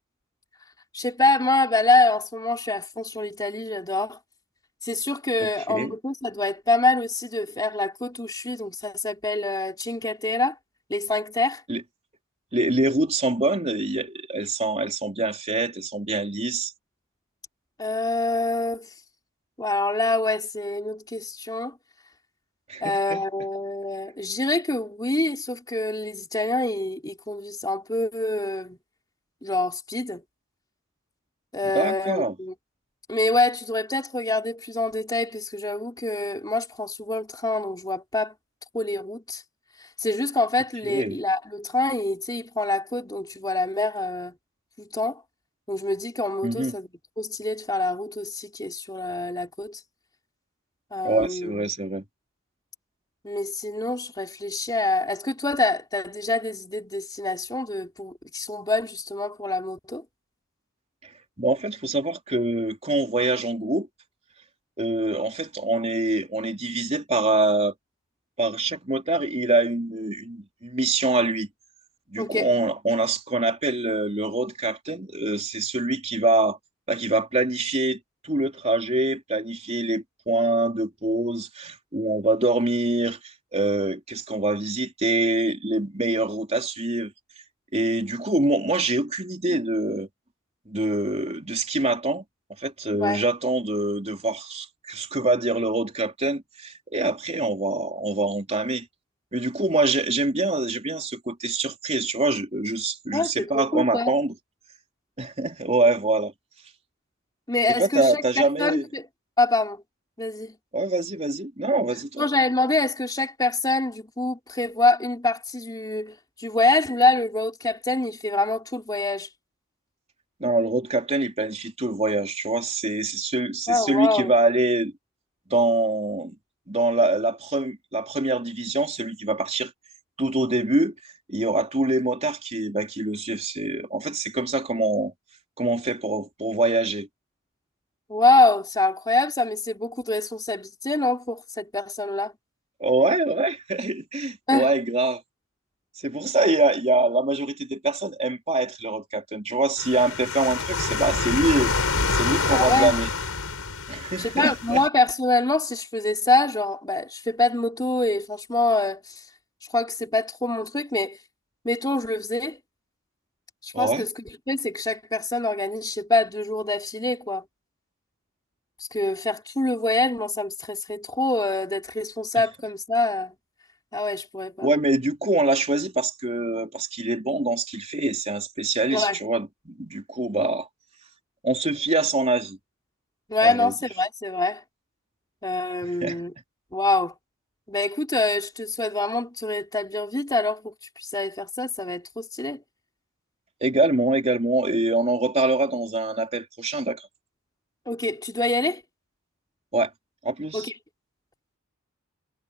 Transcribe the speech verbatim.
Je sais pas, moi, bah, là, en ce moment, je suis à fond sur l'Italie, j'adore. C'est sûr qu'en OK. moto, ça doit être pas mal aussi de faire la côte où je suis, donc ça s'appelle, heu, Cinque Terre, les cinq terres. Les les les routes sont bonnes? Il y a elles sont elles sont bien faites, elles sont bien lisses? Heu, ouais, alors là, ouais, c'est une autre question. Heu, je dirais que oui, sauf que les Italiens, ils ils conduisent un peu, heu, genre speed. Heu, D'accord. mais ouais, tu devrais peut-être regarder plus en détail parce que j'avoue que moi, je prends souvent le train, donc je vois pas trop les routes. C'est juste qu'en fait, les OK. la le train, il tu sais, il prend la côte, donc tu vois la mer, heu, tout le temps. Donc je me dis qu'en Mmh moto, mh. ça doit être trop stylé de faire la route aussi qui est sur la la côte. Ouais, c'est Hem, vrai, c'est vrai. mais sinon, je réfléchis à est-ce que toi, tu as tu as déjà des idées de destination de pour qui sont bonnes justement pour la moto? Bah, en fait, il faut savoir que quand on voyage en groupe, heu, en fait, on est on est divisé par, heu, par chaque motard, il a une, une une mission à lui. Du coup, OK. on on a ce qu'on appelle, heu, le road captain, heu, c'est celui qui va, bah, qui va planifier tout le trajet, planifier les points de pause, où on va dormir, heu, qu'est-ce qu'on va visiter, les meilleures routes à suivre et du coup, moi moi, j'ai aucune idée de de de ce qui m'attend. En fait, heu, Ouais. j'attends de de voir ce que ce que va dire le road captain et après on va on va entamer. Mais du coup, moi, j'ai j'aime bien j'aime bien ce côté surprise, tu vois? Je je s je Ah, sais c'est pas trop à quoi cool ça. m'attendre. Ouais, voilà. Mais Et est-ce toi, que t'as chaque t'as personne jamais fait ah pardon, vas-y. ouais, vas-y, vas-y. Non, vas-y Non, toi. j'allais demander, est-ce que chaque personne, du coup, prévoit une partie du du voyage ou là, le road captain, il fait vraiment tout le voyage? Non, le road captain, il planifie tout le voyage, tu vois? C'est c'est ce c'est Ah celui qui waouh! va aller dans dans la la prem la première division, celui qui va partir tout au début. Il y aura tous les motards qui, bah, qui le suivent. C'est en fait, c'est comme ça comment comment on fait pour pour voyager. Waouh, c'est incroyable ça, mais c'est beaucoup de responsabilité, non, pour cette personne-là? Ouais, ouais, ouais, grave. C'est pour ça, il y a il y a la majorité des personnes aiment pas être le road captain, tu vois? S'il y a un pépin ou un truc, c'est bah, c'est lui c'est lui qu'on Ah va ouais? blâmer. Je sais pas, moi personnellement, si je faisais ça, genre, bah, je fais pas de moto et franchement, heu, je crois que c'est pas trop mon truc, mais mettons je le faisais, je pense que Ouais. ce que je fais, c'est que chaque personne organise, je sais pas, deux jours d'affilée, quoi. Parce que faire tout le voyage, moi, ça me stresserait trop, heu, d'être responsable comme ça, heu, ah ouais, je pourrais pas. Ouais, mais du coup, on l'a choisi parce que parce qu'il est bon dans ce qu'il fait et c'est un spécialiste, Ouais. tu vois? Du coup, bah, on se fie à son avis, à Ouais, non, vrai c'est dire. vrai, c'est vrai. Hem, waouh. Bah, écoute, heu, je te souhaite vraiment de te rétablir vite alors pour que tu puisses aller faire ça, ça va être trop stylé. Également, également et on en reparlera dans un appel prochain, d'accord? OK, tu dois y aller? Ouais, à OK. plus.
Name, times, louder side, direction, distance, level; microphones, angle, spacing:
voice 1, 0.9-4.2 4.8-10.6 10.9-11.6 17.8-18.9 19.6-21.8 22.8-28.8 29.4-30.2 31.5-32.5 33.1-38.3 38.7-39.4 39.8-44.4 44.8-45.2 45.7-49.8 50.9-51.7 53.2-60.0 72.2-72.5 93.0-93.2 103.1-104.2 107.5-109.0 109.4-109.8 110.2-110.5 112.2-119.3 123.7-124.3 138.1-142.3 144.5-144.7 152.4-152.9 154.2-159.2 159.7-161.2 161.6-162.6 163.6-164.1 164.5-167.4 168.8-173.3 173.9-174.7 178.9-179.2 183.3-184.6 185.4-186.3 186.7-187.1 187.7-192.6 197.8-198.8 200.5-200.7, left 2 dB, 20° left, 3.3 m, -25 dB
voice 2, 5.4-6.0 11.7-11.8 12.5-16.7 22.7-23.2 31.7-32.3 40.8-41.2 46.4-46.7 51.0-52.0 61.0-61.1 61.4-63.9 64.8-67.7 68.4-71.5 72.1-76.6 76.9-78.0 78.2-87.1 87.7-90.1 90.7-92.2 92.6-98.9 99.3-104.3 105.2-106.3 107.8-108.8 110.7-112.2 120.4-124.9 125.5-126.4 126.7-129.7 130.2-130.9 131.3-135.1 135.6-137.1 142.8-145.2 146.0-151.7 152.1-153.1 153.9-154.8 163.7-164.0 174.6-180.7 181.4-182.6 183.4-183.7 185.8-186.2 193.6-197.1 199.7-199.9 200.2-200.7, right 2 dB, 30° right, 3.9 m, -24 dB
sound 1, 149.8-154.9, left 4 dB, 85° left, 5.9 m, -26 dB
head